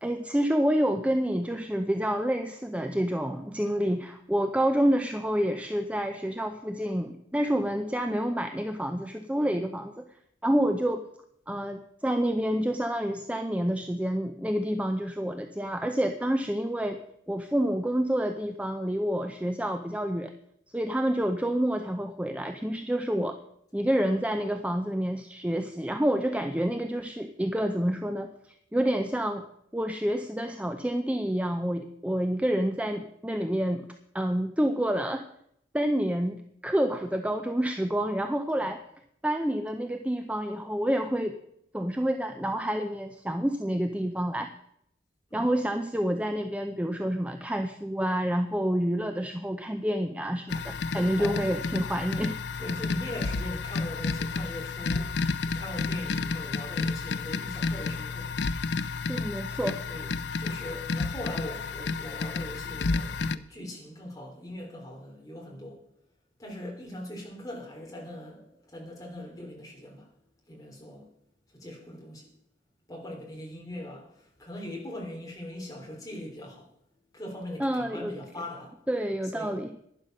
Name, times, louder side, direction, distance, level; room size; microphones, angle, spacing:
voice 1, 0.0-10.1 10.4-11.0 11.5-17.0 17.3-20.3 20.7-23.4 23.7-29.4 29.7-33.9 34.1-35.2 35.7-38.8 39.2-41.4 41.7-44.5 45.3-52.3 59.1-59.8 77.6-78.2 78.9-79.7, equal, 5° right, 0.6 m, -28 dB
sound 1, 50.5-63.4, left 4 dB, 65° left, 0.6 m, -31 dB
voice 2, 50.9-51.4 52.6-55.1 55.4-58.3 59.9-60.1 60.4-65.8 66.4-70.1 70.5-71.1 71.5-72.3 72.9-76.7 77.1-78.8 79.2-79.6, left 1 dB, 20° left, 3.3 m, -41 dB
11.5 x 11.0 x 6.5 m
head